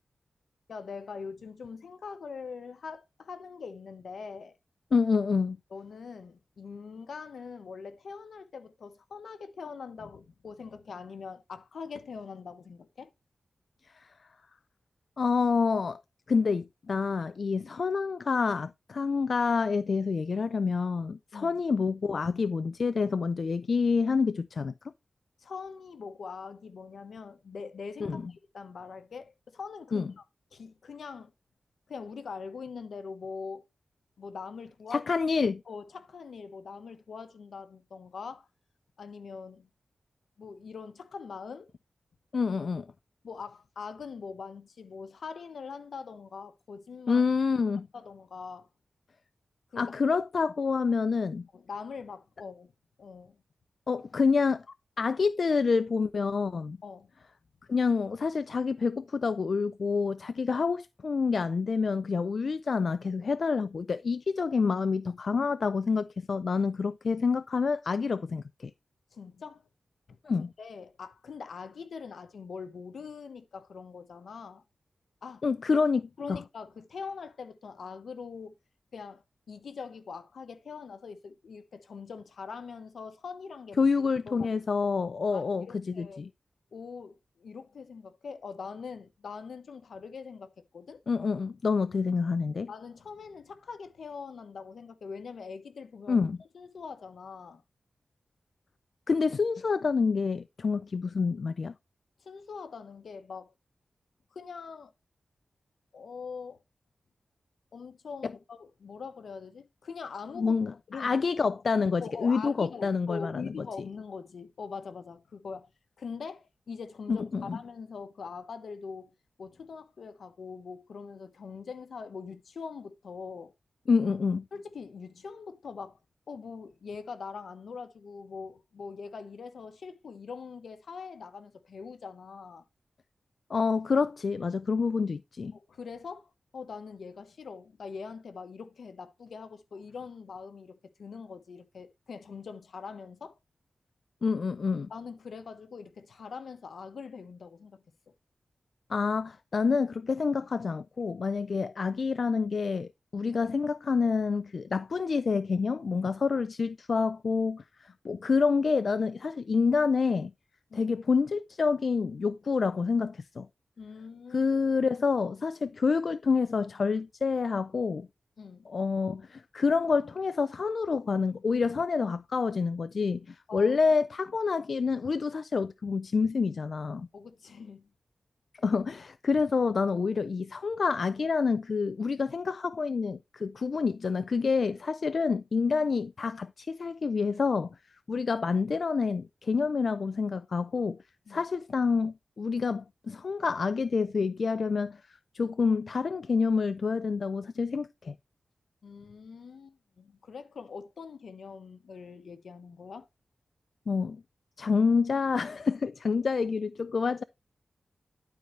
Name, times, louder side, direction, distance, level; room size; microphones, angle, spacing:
voice 1, 0.7-4.6 5.7-13.1 21.3-21.6 25.4-30.2 30.5-31.3 31.9-33.7 34.2-35.0 35.7-38.5 39.0-39.7 40.4-41.7 43.2-47.2 47.9-48.7 49.7-49.9 51.5-52.7 53.0-53.4 56.8-57.1 69.1-69.7 70.1-74.6 75.2-75.4 76.2-78.6 78.9-83.9 84.3-84.6 85.3-86.2 86.7-91.0 92.7-96.2 96.5-97.6 102.2-103.5 104.3-104.9 105.9-106.6 107.7-110.6 110.9-111.2 112.0-115.7 116.0-119.1 119.4-123.5 124.5-126.0 126.3-132.6 135.5-143.4 144.9-147.8 160.7-160.9 163.8-164.5 168.4-168.7 173.5-173.9 177.1-177.9 188.1-188.2 191.3-191.4 195.4-195.5 198.8-203.1, left 5 dB, 80° left, 1.1 m, -43 dB
voice 2, 4.9-5.6 14.0-14.1 15.2-16.0 16.3-24.7 28.0-28.3 29.9-30.1 34.9-35.6 42.3-42.9 47.1-47.9 49.8-51.5 53.9-54.6 55.0-56.8 57.7-68.7 70.3-70.5 75.4-76.0 76.3-76.4 83.8-86.3 91.1-92.7 96.1-96.4 99.1-101.7 110.4-113.5 117.1-117.6 123.9-124.4 133.5-135.6 144.2-144.9 148.9-160.3 160.7-163.5 164.3-168.1 168.7-177.1 178.6-187.7 188.1-191.0 191.3-195.0 195.3-198.1 203.9-204.2 204.6-207.2, left 5 dB, 65° left, 0.3 m, -28 dB
11.5 x 4.7 x 3.2 m
cardioid pair, 75°, 0 cm